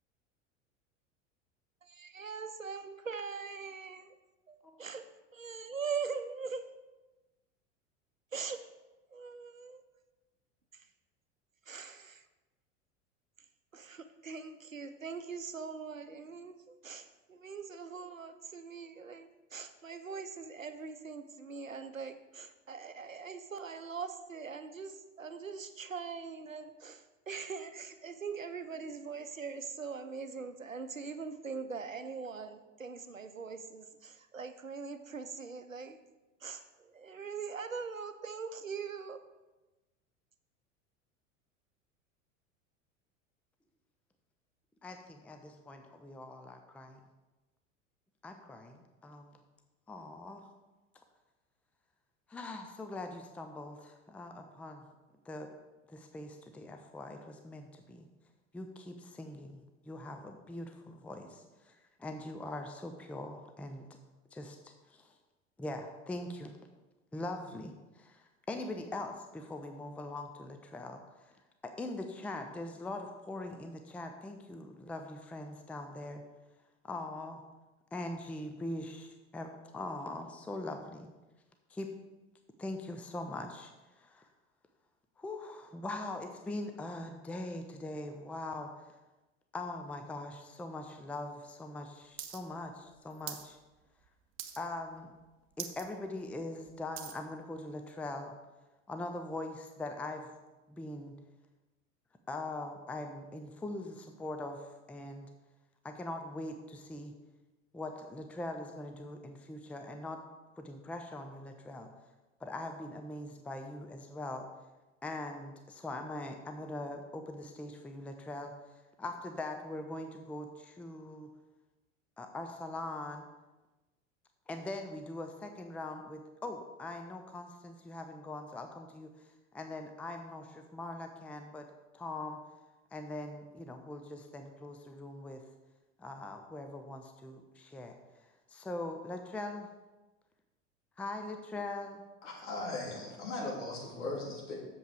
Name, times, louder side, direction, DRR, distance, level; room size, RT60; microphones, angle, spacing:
voice 1, 2.0-4.1 4.5-5.1 5.3-6.7 8.3-8.7 9.1-9.8 11.7-12.2 13.7-16.6 16.8-17.0 17.3-19.3 19.5-27.0 27.3-36.0 36.4-36.6 36.9-39.2, right 5 dB, 90° right, 10 dB, 0.7 m, -42 dB
voice 2, 44.8-47.0 48.2-49.4 49.9-50.5 52.3-54.8 55.2-55.5 55.9-58.1 58.5-63.9 64.3-65.2 65.6-66.5 67.1-71.3 71.6-76.2 76.9-77.4 77.9-81.1 81.7-81.9 82.6-84.3 85.2-88.9 89.5-93.6 94.6-95.1 95.6-98.3 98.9-100.4 100.7-101.1 102.3-105.3 105.8-107.1 107.7-110.2 110.6-111.9 112.4-114.5 115.0-121.3 122.2-123.3 124.5-131.7 131.9-132.4 132.9-135.4 136.0-139.7 141.0-142.0, left 2 dB, 5° left, 5 dB, 0.5 m, -42 dB
sound 1, 92.2-92.4 92.7-93.5 93.8-94.1 94.4-94.8 95.2-95.3 95.5-95.9 96.3-97.2 97.9-98.0, right 10 dB, 35° right, 0.9 m, -43 dB
voice 3, 142.2-144.5, left 2 dB, 65° left, -3 dB, 2.9 m, -38 dB
7.9 x 7.1 x 4.8 m, 1.1 s
figure-of-eight pair, 80°, 38 cm